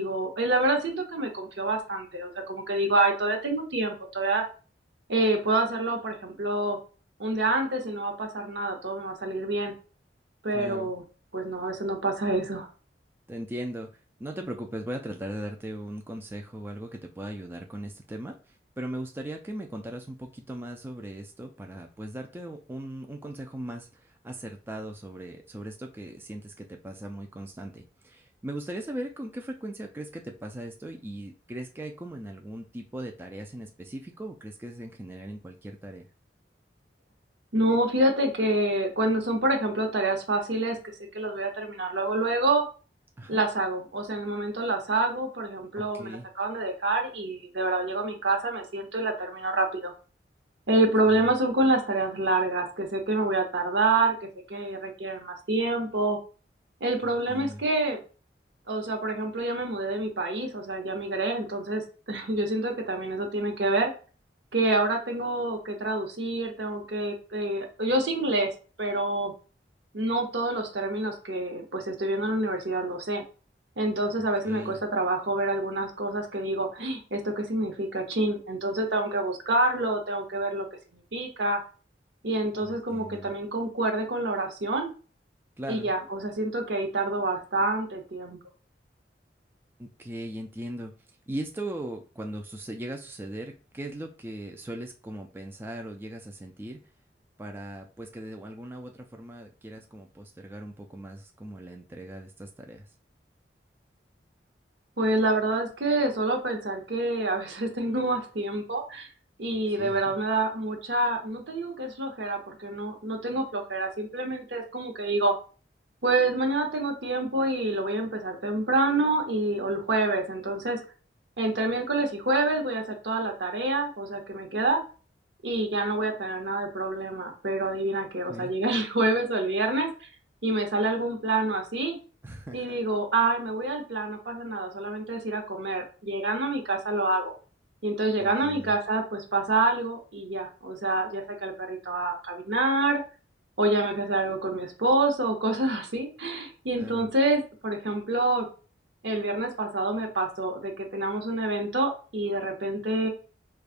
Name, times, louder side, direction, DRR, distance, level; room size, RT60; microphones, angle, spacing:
voice 1, 0.0-4.4 5.1-6.8 7.2-9.7 10.4-11.0 11.3-12.7 37.5-40.8 41.1-42.6 43.3-49.9 50.7-56.2 56.8-58.0 58.7-63.9 64.5-68.5 68.8-69.3 69.9-73.2 73.8-80.7 80.9-81.6 82.2-84.9 85.7-88.4 105.0-109.1 109.4-115.3 116.0-120.8 121.4-124.8 125.4-130.1 130.4-132.0 132.5-137.3 137.8-143.0 143.6-148.5 149.0-153.1, right 2 dB, 80° right, 2 dB, 0.9 m, -27 dB
voice 2, 10.5-10.9 13.3-13.9 14.2-36.1 43.2-43.4 45.8-46.3 51.1-51.3 57.0-57.6 74.4-74.8 82.6-83.3 85.6-85.9 89.8-90.9 91.3-96.8 97.4-102.9 109.7-110.2 128.3-128.5 132.2-132.8 138.2-138.7 146.8-147.1, right 1 dB, 10° right, 3 dB, 0.3 m, -39 dB
4.8 x 2.3 x 2.5 m, 0.36 s
head